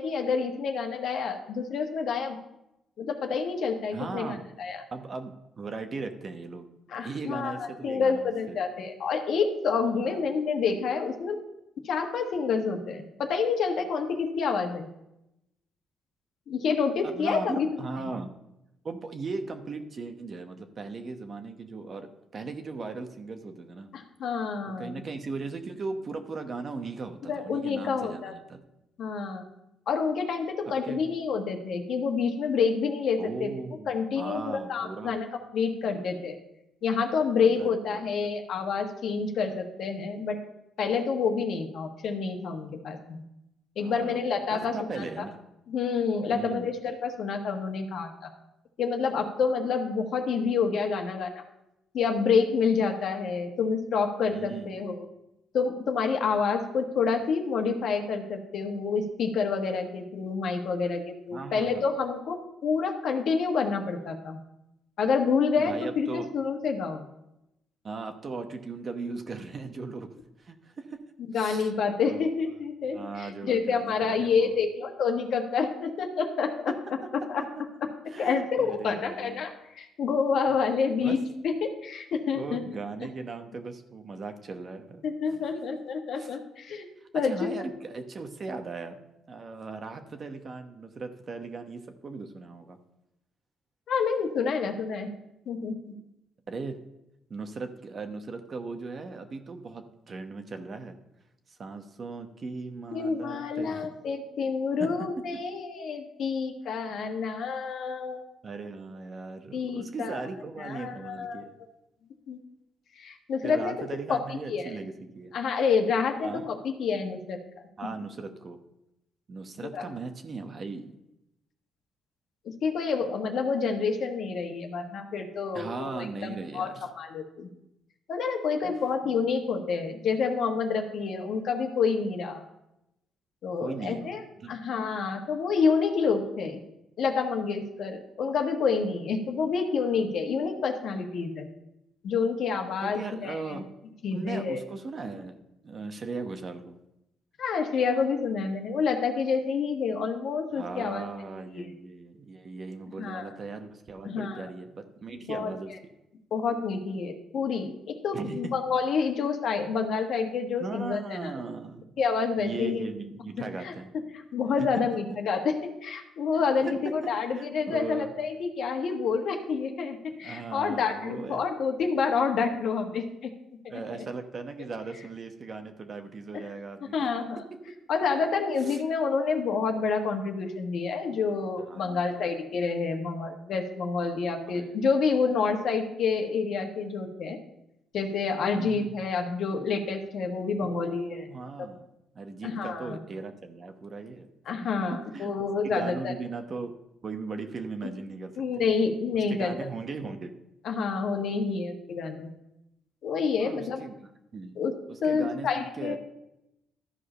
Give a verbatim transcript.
कि अगर इसने गाना गाया दूसरे उसमें गाया, मतलब पता ही नहीं चलता है किसने हाँ, गाना गाया। अब अब वैरायटी रखते हैं ये लोग, ये गाना हाँ, इससे तो ये सिंगर्स गाना बदल उससे। जाते हैं, और एक सॉन्ग में मैंने देखा है उसमें चार पांच सिंगर्स होते हैं, पता ही नहीं चलता है कौन सी किसकी आवाज है। ये नोटिस किया हाँ है कभी मतलब तुमने? हाँ, वो प- ये कंप्लीट चेंज है, मतलब पहले के जमाने के जो, और पहले के जो वायरल सिंगर्स होते थे ना, वो कहीं ना हाँ, कहीं इसी वजह से, क्योंकि वो पूरा पूरा गाना उन्हीं का होता था, उन्हीं के उन्हीं का नाम से होता जाना था। जाता था। हाँ, और उनके टाइम पे तो अब कट के, भी नहीं होते थे कि वो बीच में ब्रेक भी नहीं ले ओ, सकते थे, वो कंटिन्यू पूरा हाँ काम पूरा, गाना कंप्लीट करते थे। यहाँ तो अब ब्रेक पूरा होता रिकॉर्ड है, होता था। आवाज चेंज कर सकते हैं, बट पहले तो वो भी नहीं था, ऑप्शन नहीं था उनके पास में। एक बार मैंने हाँ लता बस का था सुना पहले, है था। ना। हम्म, लता हम्म। मंगेशकर का सुना था, उन्होंने कहा था कि मतलब अब तो मतलब बहुत इजी हो गया गाना गाना, कि अब ब्रेक मिल जाता है, तुम स्टॉप कर सकते हम्म। हो, तुम तुम्हारी आवाज को थोड़ा सी मॉडिफाई कर सकते हो स्पीकर वगैरह के थ्रू, माइक वगैरह के थ्रू। हाँ हाँ पहले हाँ। तो हमको पूरा कंटिन्यू करना पड़ता था, अगर भूल गए भाई तो अब फिर से तो, शुरू से गाओ। हाँ अब तो ऑटो ट्यून का भी यूज कर रहे हैं जो लोग। गा नहीं पाते। तो हाँ, जो जैसे गा नहीं हमारा पा रहे हैं ये वो। देख लो टोनी कक्कर। कैसे हुआ अरे ना, है भाई, ना, गोवा वाले बस बीच पे। वो गाने के नाम पे बस वो मजाक चल रहा है। अच्छा सच हाँ यार, में। अच्छा उससे याद आया, अ, राहत फतेह अली खान, नुसरत फतेह अली खान, ये सबको भी तो सुना होगा। हाँ, नहीं सुना है ना, सुना है। अरे नुसरत, अ, नुसरत का वो जो है अभी तो बहुत ट्रेंड में चल रहा है, सांसों की माला पे। हिमालय पे सिमरू बेटी का नाम, अरे हाँ यार, बेटी उसकी का सारी कव्वालियां कमाल की है। नाम। फिर नुसरत ने राहत तो फतेह सिर्फ अली खान ने कॉपी भी किया अच्छी है। लेगेसी की है। हाँ, अरे राहत ने तो हाँ कॉपी किया है नुसरत का। हाँ, नुसरत को, नुसरत का रा- मैच नहीं है भाई। उसकी कोई वो- मतलब वो जनरेशन नहीं रही है, वरना फिर तो वो हाँ नहीं एकदम रही और यार। कमाल होती। होता है ना, कोई कोई बहुत यूनिक होते हैं, जैसे मोहम्मद रफी है, उनका भी कोई नहीं रहा। तो कोई नहीं है ऐसे, मतलब। हाँ, तो वो यूनिक लोग थे। लता मंगेशकर, उनका भी कोई नहीं है, वो भी एक यूनिक है, यूनिक पर्सनालिटीज है, जो उनकी बट आवाज यार, है, अ, उनकी चीजें तुमने है। उसको सुना है, अ, श्रेया घोषाल को। हाँ, श्रेया को भी सुना है मैंने, वो लता की जैसे ही है, ऑलमोस्ट उसकी आवाज हाँ वैसी ये ही ये ये यही मैं है। बोलने हाँ, वाला था यार, उसकी आवाज बड़ी हाँ, प्यारी है, बस मीठी बहुत आवाज है उसकी। प्यारी, बहुत मीठी है पूरी। एक तो बंगाली जो साइड, बंगाल साइड के जो सिंगर्स है ना, हाँ, उसकी आवाज वैसे ये ही ये मी- मीठा गाते हैं। बहुत ज्यादा मीठा गाते हैं। वो अगर किसी को डांट भी दे तो ऐसा वो, लगता है कि क्या ही बोल रही है, और हाँ डांट लो, वो और दो तीन बार और डांट लो हमें। ऐ- ऐसा लगता है ना कि ज्यादा सुन लिए इसके गाने तो डायबिटीज हो जाएगा आदमी को। हाँ, हाँ, और ज्यादातर म्यूजिक में उन्होंने बहुत बड़ा कंट्रीब्यूशन दिया है, जो हाँ ये बंगाल तो है। साइड के रहे, बंगाल, वेस्ट बंगाल, या फिर जो भी वो नॉर्थ साइड के एरिया के जो थे, जैसे अरिजीत हम्म। है, अब जो लेटेस्ट है वो भी बंगाली है, वो मतलब। हाँ, अरिजीत का तो हाँ, एरा चल रहा है पूरा ये। हाँ, वो उसके गानों के ज्यादातर बिना तो कोई भी बड़ी फिल्म इमेजिन नहीं कर सकते। नहीं, नहीं उसके कर गाने होंगे ही सकते। होंगे। हाँ, होने ही है उसके गाने, वही है और मतलब। उसके गाने, उस उसके गाने सुन साइड के, के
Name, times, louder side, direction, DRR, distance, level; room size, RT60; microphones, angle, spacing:
voice 1, 0.0-2.4 3.0-4.8 6.9-11.4 11.8-14.9 16.5-17.7 23.9-25.0 27.3-28.3 29.0-29.5 29.9-33.5 33.9-36.4 36.8-40.4 40.8-43.2 43.8-45.2 45.7-48.3 48.8-51.4 51.9-55.0 55.5-64.4 65.0-67.1 71.3-76.7 77.3-77.4 78.2-79.5 79.8-81.2 81.4-82.6 85.0-86.9 87.1-87.7 93.9-95.1 95.5-95.9 102.9-108.2 109.5-110.2 110.6-111.5 112.3-112.4 113.0-114.2 114.5-114.7 115.3-117.4 119.6-119.8 122.4-127.5 128.1-132.4 133.4-134.2 134.5-136.6 137.0-141.5 142.0-143.6 144.0-144.6 147.4-151.0 151.5-151.7 153.0-153.3 154.0-154.5 155.2-155.5 156.3-161.3 162.0-162.8 163.6-163.7 164.3-173.3 173.6-173.8 176.3-176.4 176.8-177.4 177.9-187.4 187.9-191.2 191.6-191.7 192.4-193.0 194.5-196.1 198.4-199.7 200.6-202.3 203.0-203.8 204.6-204.7 205.0-206.0, left 5 dB, 70° left, 4 dB, 1.3 m, -28 dB
voice 2, 3.9-4.4 4.9-6.7 7.0-8.6 10.0-10.2 17.0-18.3 18.8-22.1 22.3-23.9 24.8-28.6 30.6-31.0 33.2-33.9 34.2-35.1 35.8-36.3 37.4-38.1 43.8-44.2 44.5-45.4 46.3-46.7 54.3-54.8 61.3-61.9 65.6-66.3 67.8-70.1 70.4-71.0 71.3-71.7 72.1-72.2 72.9-74.6 78.1-79.5 81.0-81.2 82.3-85.0 85.3-85.5 86.1-86.4 87.1-89.0 89.3-92.8 96.5-96.8 97.3-101.0 101.6-103.9 104.8-105.4 108.4-111.5 113.4-115.3 116.2-116.5 117.8-118.6 119.3-121.0 125.5-126.9 128.6-128.7 129.0-129.3 133.6-134.6 142.8-143.7 144.1-145.4 145.6-146.8 150.5-155.7 158.1-158.6 160.6-161.8 162.4-163.9 164.6-164.7 166.3-166.7 167.0-168.1 170.2-171.4 173.7-177.1 178.6-178.8 181.7-182.3 184.5-184.8 188.5-189.0 190.6-191.9 192.1-194.3 194.8-194.9 195.1-196.7 197.0-198.6 199.1-200.3 203.4-203.9 204.3-204.6 204.9-205.5 205.8-206.0, right 4 dB, 45° right, 7 dB, 1.0 m, -38 dB
13.0 x 4.9 x 5.5 m, 0.87 s
cardioid pair, 90°, 0 cm